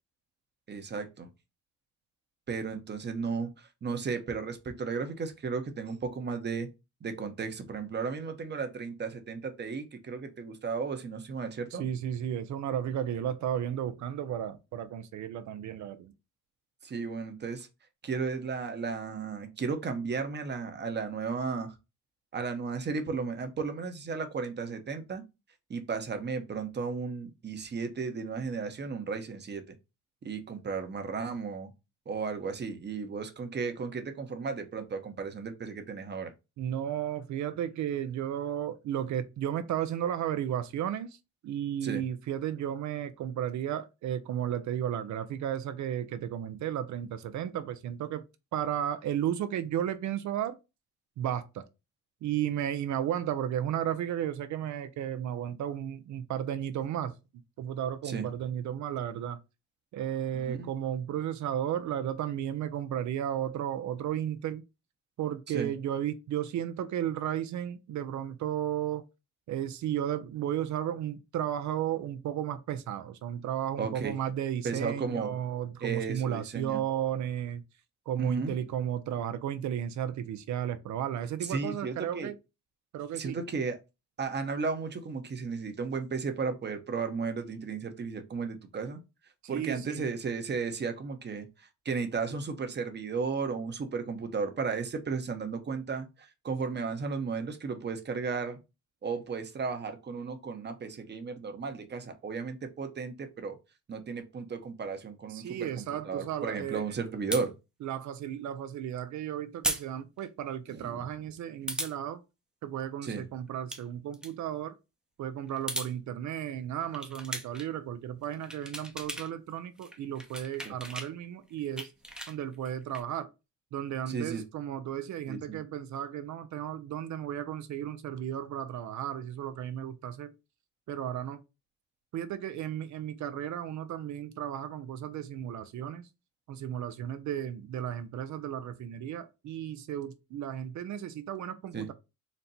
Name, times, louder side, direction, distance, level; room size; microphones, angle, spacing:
voice 1, 0.7-1.3 2.5-6.7 7.0-11.9 16.8-17.7 18.0-21.7 22.3-25.2 25.7-29.6 30.2-31.7 32.1-36.3 41.8-42.0 58.0-58.2 60.5-60.7 65.5-65.7 73.8-74.2 74.6-75.3 75.8-76.8 78.2-78.5 81.5-82.3 83.1-83.8 84.2-89.0 89.5-96.1 96.4-98.6 99.0-103.6 103.9-107.5 110.7-111.1 113.0-113.2 120.7-120.8 124.1-124.4 125.3-125.6 141.7-141.9, right 5 dB, 35° right, 0.9 m, -34 dB
voice 2, 11.7-16.1 36.6-41.2 41.4-48.2 48.5-50.6 51.2-51.6 52.2-57.2 57.6-59.4 59.9-64.6 65.2-69.0 69.5-77.6 78.1-82.3 82.9-83.4 89.4-90.1 105.3-106.9 107.8-112.2 112.6-114.7 115.2-121.9 122.3-123.3 123.7-130.3 130.9-131.4 132.1-136.1 136.5-141.9, right 10 dB, 70° right, 0.6 m, -34 dB
sound 1, 107.3-107.5 109.6-109.9 110.2-110.3 111.7-111.9 113.5-113.8 114.1-114.3 115.5-115.9 116.9-117.7 118.2-119.3 119.6-121.1 121.5-123.0, right 1 dB, 5° right, 0.7 m, -36 dB
4.2 x 2.1 x 4.0 m
cardioid pair, 90°, 30 cm